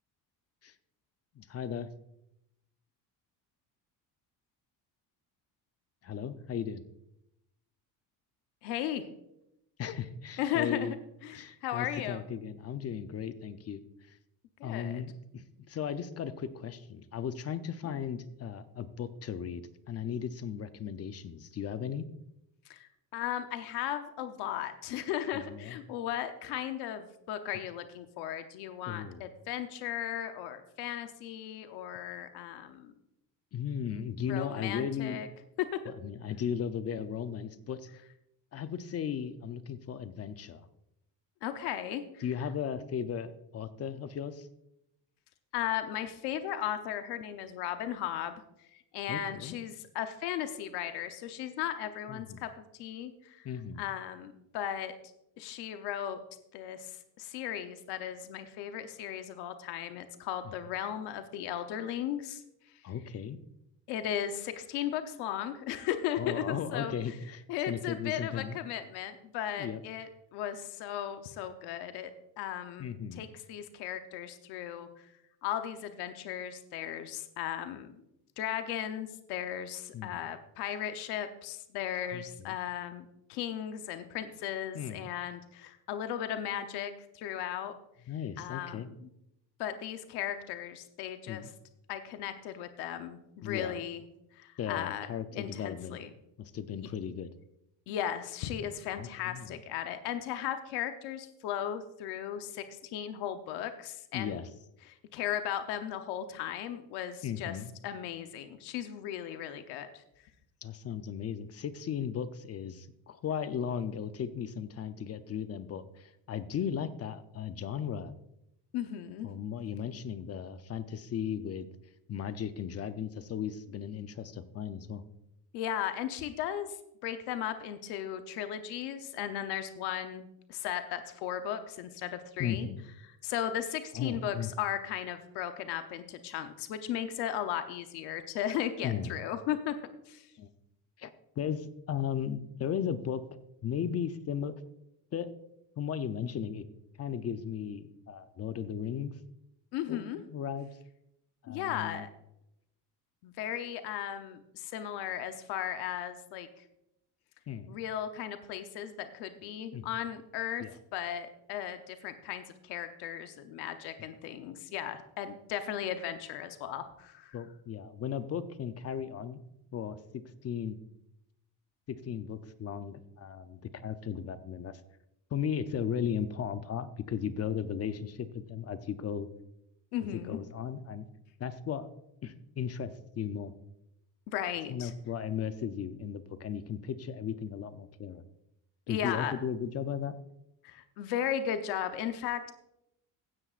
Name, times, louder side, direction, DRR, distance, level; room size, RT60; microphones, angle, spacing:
voice 1, 1.4-1.9 6.0-6.8 9.8-10.9 11.3-13.8 14.1-14.2 14.6-22.1 25.3-25.8 28.9-29.2 33.5-35.2 36.0-37.9 38.5-40.7 42.2-44.5 49.1-49.6 52.1-52.4 53.4-53.8 62.8-63.4 66.2-68.6 69.6-69.8 72.8-73.2 79.9-80.2 82.1-82.6 84.7-85.1 88.1-88.9 91.3-91.5 93.4-93.8 94.6-96.0 96.4-97.3 98.9-99.6 104.1-104.5 107.2-107.7 110.6-118.1 119.2-121.7 122.1-125.0 132.4-132.8 133.9-134.5 138.8-139.1 140.4-140.5 141.0-143.2 143.6-144.5 145.1-145.3 145.8-146.6 147.0-149.1 149.9-150.7 151.4-152.1 157.5-157.7 159.7-159.9 160.6-160.7 167.3-169.4 169.7-170.8 171.9-174.7 175.3-179.3 180.1-181.1 181.4-181.9 182.2-183.5 184.7-188.2 188.9-190.2, left 8 dB, 40° left, 12 dB, 0.6 m, -36 dB
voice 2, 8.6-9.1 10.4-11.0 11.2-12.2 14.6-15.0 17.8-18.0 22.7-32.9 34.3-35.3 35.6-35.9 41.4-42.2 45.5-48.4 48.7-53.5 53.8-54.9 55.4-56.2 56.5-62.4 63.9-66.4 66.7-67.2 67.5-72.1 72.4-75.1 75.4-78.0 78.4-87.7 88.4-89.1 89.6-91.5 91.9-94.0 94.3-95.1 95.3-96.1 97.9-104.4 104.8-107.6 107.8-110.0 118.7-119.3 125.5-126.8 127.0-132.7 133.0-139.7 140.1-140.3 149.7-150.2 151.5-152.1 153.2-156.5 157.7-160.6 160.9-167.4 179.9-180.4 184.3-184.9 188.9-189.3 190.6-192.5, left 10 dB, 85° left, 8 dB, 0.9 m, -36 dB
15.5 x 9.9 x 2.5 m, 0.84 s
cardioid pair, 125°, 39 cm